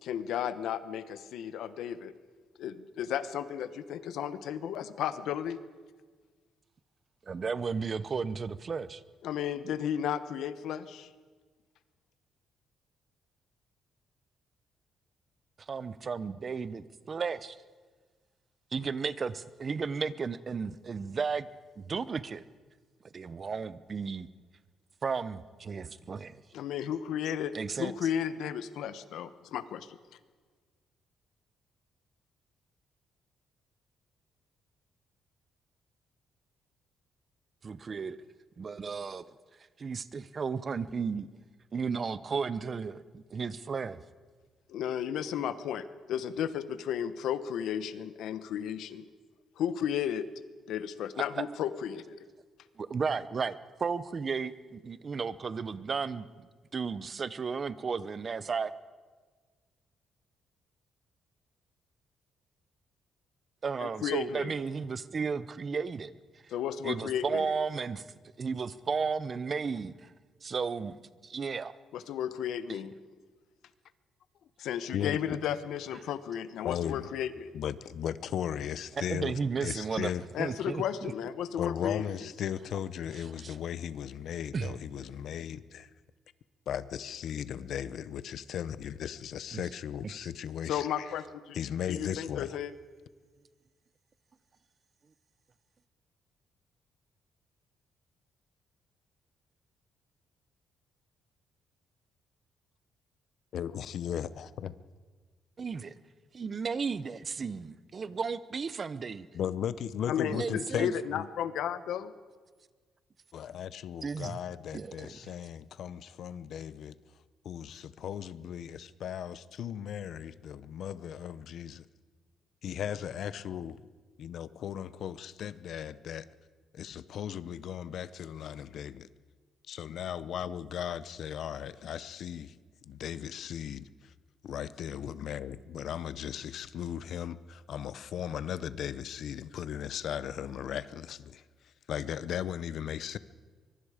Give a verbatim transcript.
can God not make a seed of David? Is that something that you think is on the table as a possibility? And that wouldn't be according to the flesh. I mean, did he not create flesh? Come from David's flesh. He can make a he can make an, an exact duplicate, but it won't be from his flesh. I mean, who created who created David's flesh, though? That's my question. Who created? But uh, he still wouldn't be, you know, according to his flesh. No, you're missing my point. There's a difference between procreation and creation. Who created David's flesh? Not who procreated it. Right, right. Procreate, you know, because it was done through sexual intercourse, and that's how. Um, so I mean, he was still created. So what's the word created? He was formed and he was formed and made. So yeah. What's the word create mean? Since you yeah. gave me the definition of procreate, now what's oh, the word create mean? But but Tori, it's still. I think he's missing one. Of Answer the question, man. What's the but word create? Roland still told you it was the way he was made, though. He was made by the seed of David, which is telling you this is a sexual situation. So my question to you, he's made you this way. Yeah. David, he made that seed. It won't be from David. But look at look I mean, at what the text. David not from God though. For actual God that yeah. they're saying comes from David, who's supposedly espoused to Mary, the mother of Jesus. He has an actual, you know, quote unquote stepdad that is supposedly going back to the line of David. So now, why would God say, "All right, I see David's seed right there with Mary, but I'm going to just exclude him. I'm going to form another David seed and put it inside of her miraculously." Like that, that wouldn't even make sense.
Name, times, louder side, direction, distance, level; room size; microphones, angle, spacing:
voice 1, 0.0-2.1 2.6-5.6 9.2-11.1 26.5-27.5 27.8-30.0 44.7-49.0 49.6-50.2 50.7-52.0 63.8-64.5 66.5-67.4 71.9-72.9 74.6-77.5 79.9-80.0 80.3-82.0 90.6-91.6 91.9-92.7 110.1-112.1, left 9 dB, 80° left, 1.0 m, -33 dB
voice 2, 7.3-9.0 15.7-17.6 18.7-21.5 21.8-22.4 23.1-24.3 25.0-26.4 27.5-27.9 37.6-38.2 38.6-39.2 39.8-41.3 41.7-44.0 51.4-51.5 52.8-53.6 53.8-56.3 56.7-58.7 63.6-66.1 66.8-68.0 68.4-70.1 70.4-71.0 71.2-71.7 79.1-80.1 80.4-81.1 83.4-83.6 84.5-84.7 89.5-89.6 105.6-106.0 106.3-109.3 110.3-110.9 114.0-114.4 114.7-114.9, right 5 dB, 30° right, 0.7 m, -34 dB
voice 3, 76.6-77.1 77.5-80.2 81.6-85.9 86.7-90.8 91.5-92.6 103.5-104.8 109.3-111.3 113.3-116.9 117.4-121.7 122.6-123.7 124.2-126.2 126.8-129.1 129.7-132.5 132.8-133.8 134.4-143.2, left 9 dB, 60° left, 0.7 m, -37 dB
24.0 x 22.5 x 5.0 m
cardioid pair, 160°, 0 cm